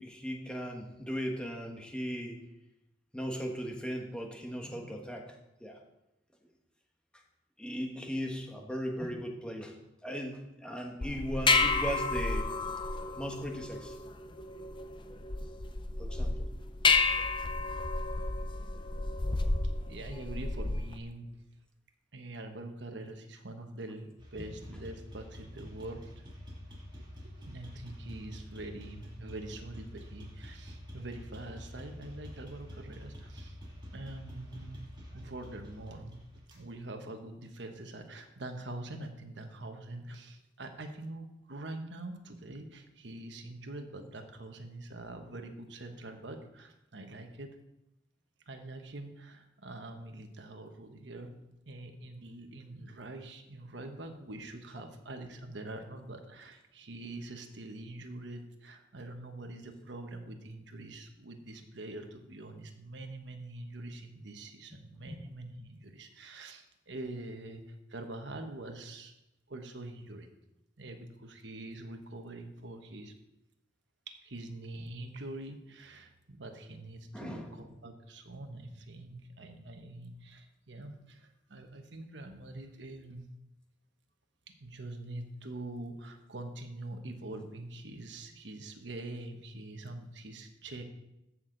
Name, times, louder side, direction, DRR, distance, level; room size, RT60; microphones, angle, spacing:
voice 1, 0.0-2.4 3.1-5.3 5.6-5.8 7.6-9.8 10.0-12.5 13.2-13.9 16.0-16.4 65.1-65.2 77.1-77.5, equal, 5° left, 1 dB, 1.3 m, -37 dB
sound 1, 11.0-21.0, left 3 dB, 25° left, 0.6 m, -31 dB
voice 2, 19.9-21.3 22.1-26.1 27.0-33.6 33.9-34.9 35.1-36.2 36.5-47.6 48.5-51.4 51.7-69.1 69.5-70.3 70.8-73.1 74.1-83.3 84.6-90.8, right 2 dB, 75° right, 5 dB, 1.2 m, -44 dB
sound 2, 24.2-36.6, equal, 25° right, 2.5 m, -47 dB
14.0 x 6.3 x 4.0 m, 0.90 s
head